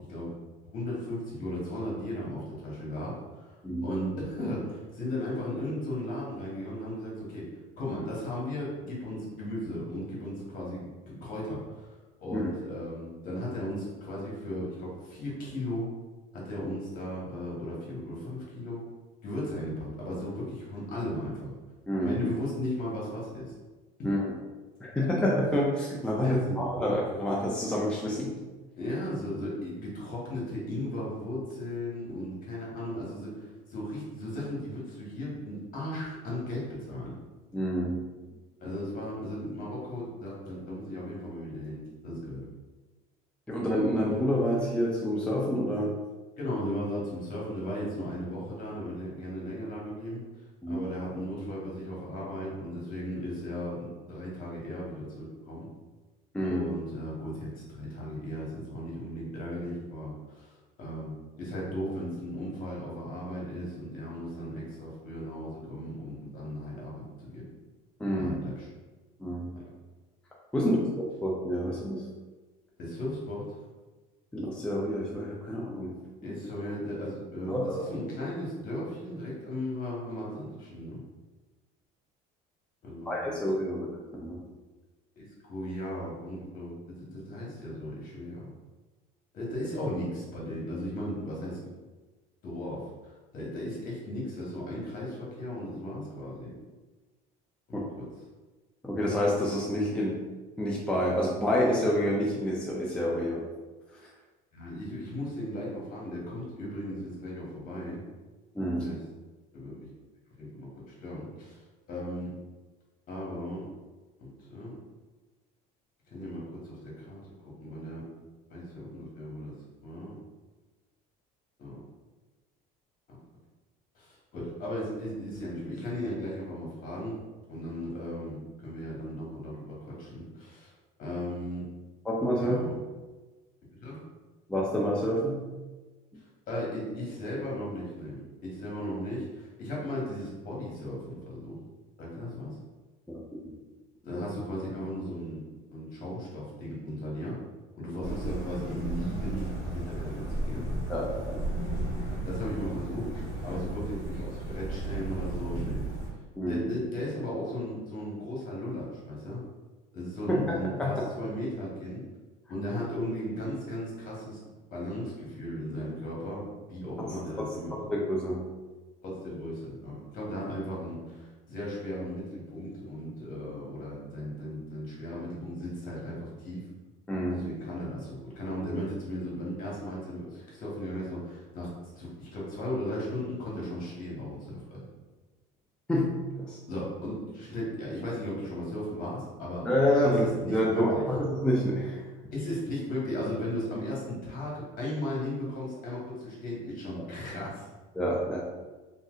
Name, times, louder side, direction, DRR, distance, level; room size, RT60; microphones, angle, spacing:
voice 1, 0.7-7.5 7.8-11.9 12.2-15.9 16.3-18.9 19.2-21.5 22.0-23.5 26.2-26.6 28.8-37.2 38.6-42.5 46.4-55.7 56.4-60.5 60.8-67.5 68.1-68.7 69.5-69.6 70.6-70.7 72.8-73.6 76.2-81.0 82.8-83.3 85.2-88.5 89.3-91.6 92.4-92.9 93.3-96.5 97.7-98.0 104.5-108.0 108.8-109.0 109.5-109.9 110.4-111.6 111.9-112.3 113.1-113.7 114.2-114.8 116.1-117.2 117.4-118.1 118.5-119.5 119.8-120.2 121.6-121.8 123.1-123.2 123.9-127.2 127.5-130.7 131.0-131.6 132.4-132.8 133.8-134.0 136.5-141.6 142.0-142.6 144.0-145.4 145.7-147.4 147.7-150.7 152.0-153.1 153.4-155.8 156.5-159.4 159.9-162.0 162.5-164.4 164.7-167.7 169.0-176.7 177.3-184.8 186.7-189.7 190.0-191.0 192.3-197.7, left 1 dB, 50° left, -4 dB, 1.3 m, -36 dB
voice 2, 21.9-22.2 24.0-24.3 24.8-28.3 37.5-38.0 43.5-45.9 50.6-50.8 56.3-56.6 68.0-68.3 69.2-69.5 70.5-72.1 74.3-75.9 77.5-77.8 83.1-83.9 84.1-84.4 97.7-97.8 98.8-100.2 100.6-103.4 108.5-108.9 132.0-132.6 134.5-135.5 143.1-143.5 144.1-144.2 150.9-151.4 156.4-156.6 160.3-160.9 167.7-168.5 177.1-177.4 185.9-186.6 189.6-190.3 190.5-192.1 197.9-198.4, equal, 5° left, -4 dB, 0.4 m, -28 dB
sound 1, 148.0-156.1, right 2 dB, 25° left, 1.4 m, -34 dB
3.2 x 2.8 x 2.4 m, 1.2 s
supercardioid pair, 115°, 18 cm